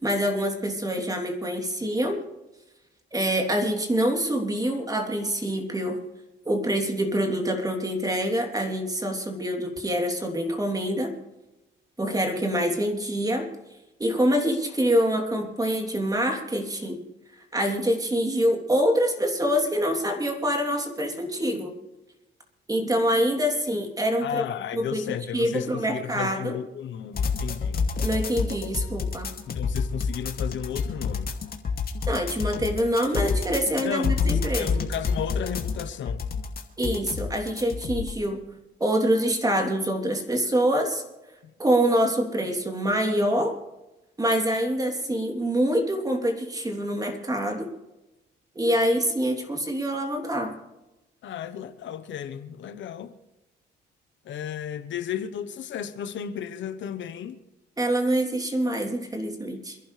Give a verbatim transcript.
mas algumas pessoas já me conheciam. É, a gente não subiu, a princípio, o preço de produto à pronta entrega, a gente só subiu do que era sobre encomenda, porque era o que mais vendia. E como a gente criou uma campanha de marketing, a gente atingiu outras pessoas que não sabiam qual era o nosso preço antigo. Então, ainda assim, era um ah, competitivo para o mercado. Um nome. Entendi. Não entendi, desculpa. Então, vocês conseguiram fazer um outro nome? Não, a gente manteve o nome, mas a gente cresceu o nome da empresa. No caso, uma outra reputação. Isso, a gente atingiu outros estados, outras pessoas, com o nosso preço maior, mas ainda assim muito competitivo no mercado. E aí sim a gente conseguiu alavancar. Ah, legal, Kelly, legal. É, desejo todo sucesso para sua empresa também. Ela não existe mais, infelizmente.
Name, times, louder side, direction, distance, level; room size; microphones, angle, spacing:
voice 1, 0.0-2.2 3.1-6.0 6.4-11.1 12.0-13.5 14.0-17.0 17.5-21.7 22.7-24.4 24.7-25.0 25.3-26.6 28.0-29.3 32.1-34.7 36.8-38.4 38.8-41.0 41.6-43.6 44.2-47.7 48.5-50.5 57.8-59.8, equal, 20° right, 3.2 m, -25 dB
voice 2, 24.2-27.8 29.5-31.3 33.8-36.3 51.2-53.1 54.2-57.4, left 9 dB, 70° left, 1.1 m, -33 dB
sound 1, 27.1-38.1, left 5 dB, 50° left, 2.4 m, -28 dB
27.5 x 11.5 x 3.4 m
cardioid pair, 90°, 20 cm